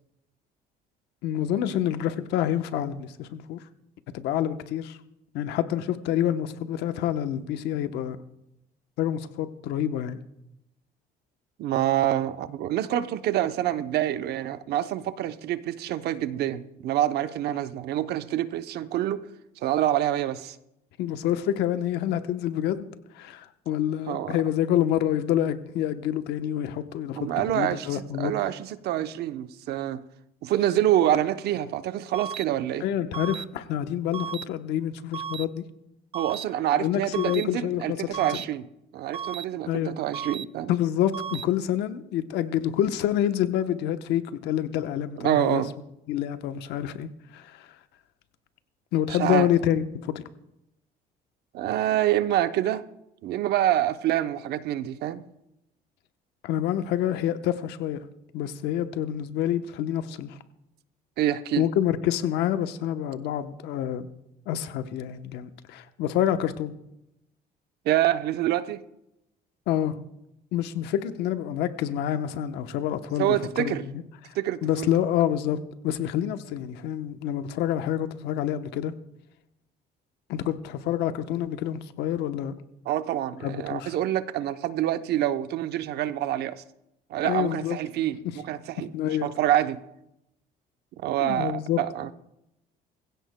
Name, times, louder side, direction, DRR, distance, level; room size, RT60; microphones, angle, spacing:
voice 1, 1.2-3.6 4.1-5.0 5.3-8.2 9.0-10.2 21.0-22.9 23.1-28.3 32.8-35.6 36.8-38.4 39.7-39.9 40.7-45.6 46.1-47.7 48.9-50.2 56.4-58.0 58.3-60.4 61.6-64.1 64.5-66.7 69.7-70.0 70.5-73.9 74.6-78.9 80.3-82.5 83.4-83.9 87.2-87.8 88.9-89.3 91.2-91.8, left 11 dB, 85° left, 9 dB, 0.9 m, -27 dB
voice 2, 11.6-19.2 19.6-20.6 24.1-24.4 27.2-30.0 30.4-32.9 36.1-38.7 38.9-40.7 45.2-45.7 49.1-49.5 51.5-52.8 53.2-55.2 61.2-61.7 67.8-68.8 73.2-73.9 74.3-74.9 82.9-86.6 87.1-89.8 91.0-92.1, right 12 dB, 75° right, 11 dB, 0.7 m, -26 dB
sound 1, 32.1-32.4 33.1-33.4 34.1-34.4 35.1-35.4 36.1-36.4 37.1-37.4 38.1-38.4 39.1-39.4 40.1-40.4 41.1-41.4, right 8 dB, 35° right, 0.3 m, -34 dB
21.5 x 16.0 x 2.2 m, 0.85 s
cardioid pair, 110°, 17 cm